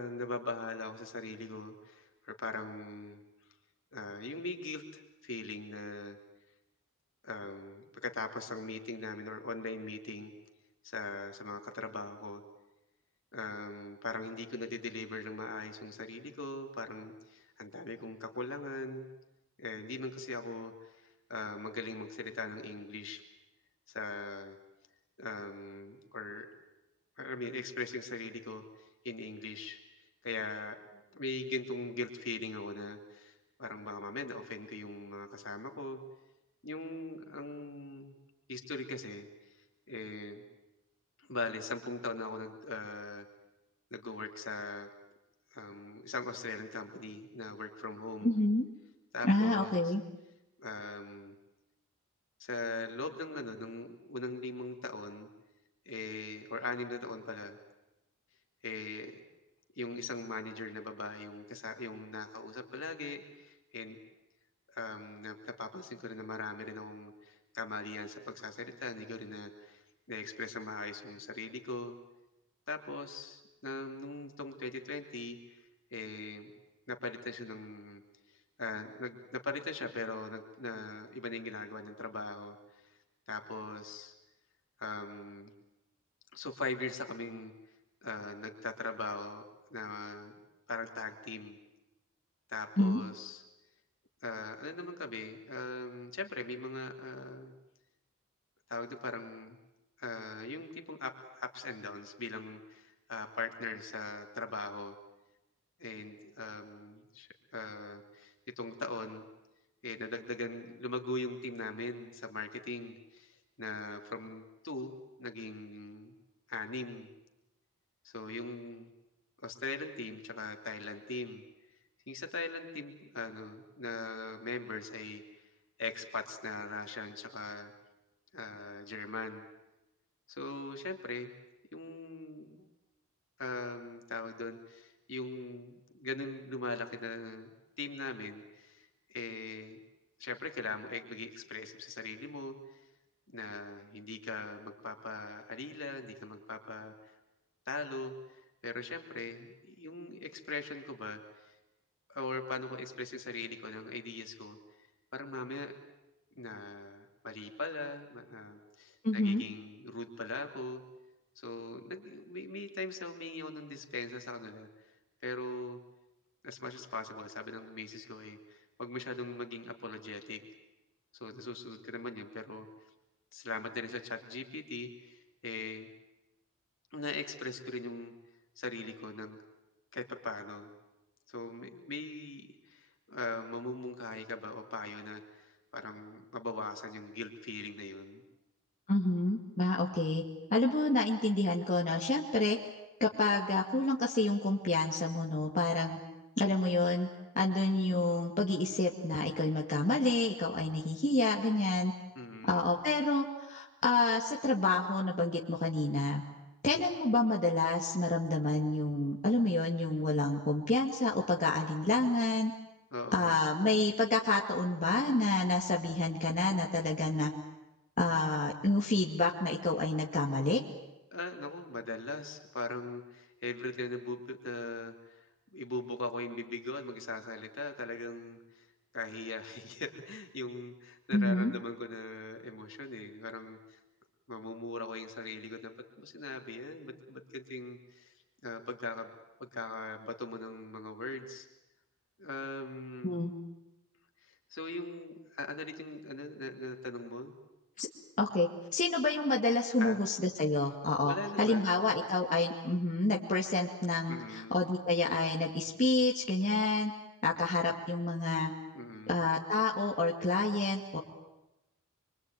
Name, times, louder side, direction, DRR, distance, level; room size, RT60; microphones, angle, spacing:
voice 1, 0.0-3.2 3.9-6.2 7.2-10.3 10.8-12.4 13.3-19.1 19.6-23.2 23.9-24.6 25.2-26.5 27.2-29.8 30.2-33.3 33.6-36.0 36.6-38.1 38.5-39.3 39.9-40.4 41.2-43.2 43.9-44.9 45.5-48.3 49.1-49.9 50.6-51.4 52.4-55.3 55.9-57.6 58.6-59.2 59.8-64.0 64.7-69.8 70.1-71.9 72.7-75.4 75.9-76.5 76.9-78.0 78.6-82.6 83.3-84.1 84.8-85.5 86.3-87.5 88.0-89.4 89.7-90.3 90.7-91.6 92.5-93.4 94.2-97.5 98.7-99.6 100.0-104.9 105.8-109.3 109.8-116.1 116.5-117.1 118.0-118.9 119.4-121.4 122.1-125.2 125.8-127.7 128.3-129.5 130.3-131.3 131.7-132.7 133.4-139.8 140.2-142.8 143.3-147.1 147.7-151.5 152.1-154.9 155.1-155.7 156.3-160.8 161.4-164.7 165.2-165.8 166.4-170.4 171.1-172.7 173.3-175.9 176.9-178.1 178.6-179.4 179.9-180.7 181.3-188.2 202.1-202.6 212.9-213.4 221.1-225.2 225.5-228.7 228.9-233.8 234.3-238.1 238.4-239.1 239.4-241.5 242.2-243.2 244.2-247.3 249.8-250.0 251.0-251.9 254.1-254.5 258.7-259.2, left 3 dB, 65° left, 5 dB, 2.9 m, -41 dB
voice 2, 48.2-48.7 49.2-50.0 92.8-93.0 159.0-159.4 188.9-190.2 190.5-192.6 193.0-196.0 196.4-197.1 197.4-201.9 202.4-206.2 206.6-212.5 213.1-217.3 218.0-220.6 231.1-231.5 243.0-243.3 247.8-247.9 248.2-256.9 257.2-258.5 259.1-261.0, left 2 dB, 35° left, 0 dB, 2.2 m, -29 dB
26.5 x 24.0 x 9.3 m, 0.93 s
head